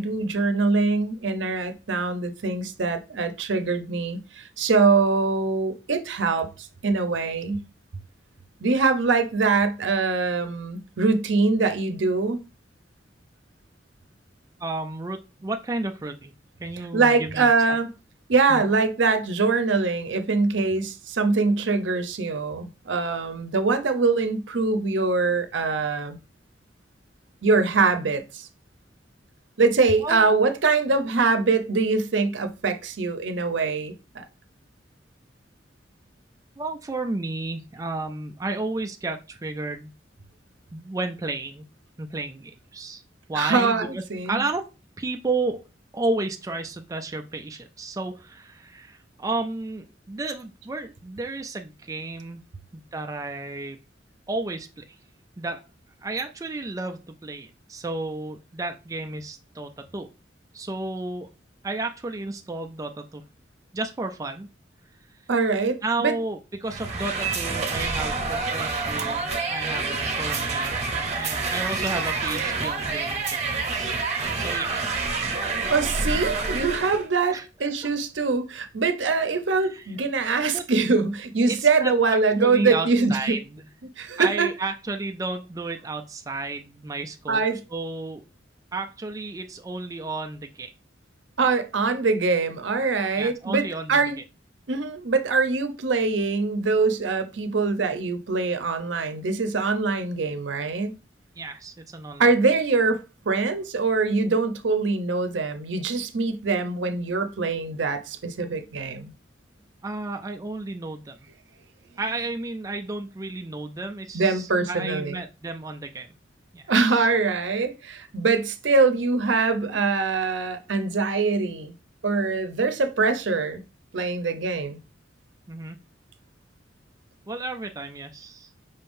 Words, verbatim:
do journaling and I write down the things that uh, triggered me. So it helps in a way. Do you have like that um, routine that you do? Um, rout- what kind of routine? Can you Like, give me some? uh, yeah, Mhm. like that journaling, if in case something triggers you, um, the one that will improve your uh, your habits. Let's say, uh, Um, what kind of habit do you think affects you in a way? Uh, well, for me, um, I always get triggered when playing when playing games. Why? I Because a see. lot of people always tries to test your patience. So, um, the where there is a game that I always play that I actually love to play it. So that game is Dota two. So I actually installed Dota two just for fun. All right, but Now, because of Dota two, I have purchased games, I have installed games, and I also have a P H P on gaming techniques. So yes. oh, see, you have that issues too. But uh, if I'm gonna ask you, you It's said not a while ago actually that you do. outside. I actually don't do it outside my scope. I So actually it's only on the game. are on the game. All Yeah, it's right, only but on the are game. mhm, but are you playing those uh, people that you play online? This is online game, right? Yes, it's an Are online they game. your friends or you don't totally know them? You just meet them when you're playing that specific game. Uh, I only know them. I I mean I don't really know them. It's Them just I personally. met them on the game. Yes. All right. But still, you have uh, anxiety or there's a pressure playing the game. Mm-hmm. Well, every time, yes.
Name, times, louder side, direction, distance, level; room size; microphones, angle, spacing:
voice 1, 0.0-7.6 8.6-12.4 16.9-17.9 18.3-26.2 27.4-28.5 29.6-34.2 43.3-44.4 65.3-66.1 75.7-83.4 84.0-84.5 87.3-87.6 91.4-94.2 94.7-100.9 102.2-109.1 114.1-115.2 116.7-121.7 122.0-123.6 123.9-124.8, right 4 dB, 80° right, 0.7 m, -23 dB
voice 2, 14.6-16.3 16.6-17.8 18.5-18.6 30.0-30.2 31.1-31.3 36.6-39.9 40.7-41.7 42.0-43.0 43.3-44.6 45.0-45.6 45.9-52.4 52.7-53.8 54.3-55.0 55.4-55.6 56.0-60.1 60.5-61.3 61.6-63.2 63.7-64.5 65.8-70.8 71.1-74.0 74.4-74.9 77.3-77.9 79.6-80.0 80.5-80.6 81.5-83.6 84.2-87.4 87.7-88.2 88.7-90.7 93.1-94.0 101.4-102.3 109.8-111.2 112.0-116.1 116.5-117.1 125.5-125.8 127.3-128.5, right 2 dB, 20° right, 0.3 m, -32 dB
Fires - Tiro, 66.7-77.1, right 4 dB, 35° right, 0.9 m, -27 dB
5.4 x 3.5 x 2.6 m
head